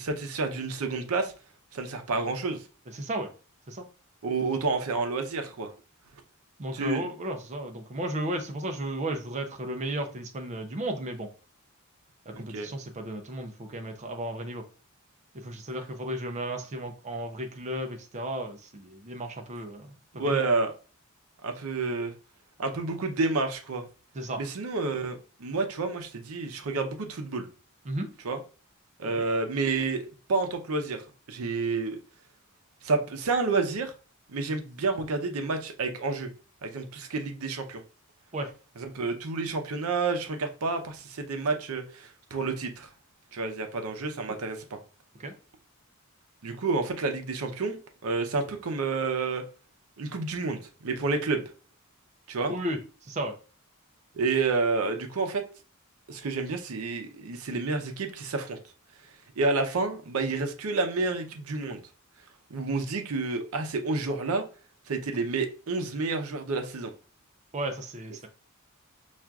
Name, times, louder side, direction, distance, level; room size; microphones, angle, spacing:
voice 1, 0.0-1.3 1.7-2.6 4.2-5.7 6.7-7.1 12.3-12.7 20.2-20.7 21.4-22.1 22.6-23.9 24.4-27.5 28.2-28.4 29.0-31.0 31.3-32.0 32.8-33.9 34.3-36.3 36.6-37.8 38.8-42.9 43.3-44.8 46.4-49.4 50.0-51.4 52.3-52.5 54.1-55.4 56.1-58.6 59.4-61.8 62.5-64.4 64.9-66.9, right 3 dB, 85° right, 0.6 m, -29 dB
voice 2, 2.9-3.3 3.7-3.8 6.6-11.3 12.3-14.6 15.3-19.8 20.2-20.4 24.1-24.4 27.9-28.1 29.1-29.2 38.3-38.5 45.2-45.3 52.5-52.8 53.1-53.3 67.5-68.3, right 1 dB, 30° right, 0.5 m, -34 dB
5.7 x 2.4 x 2.3 m
head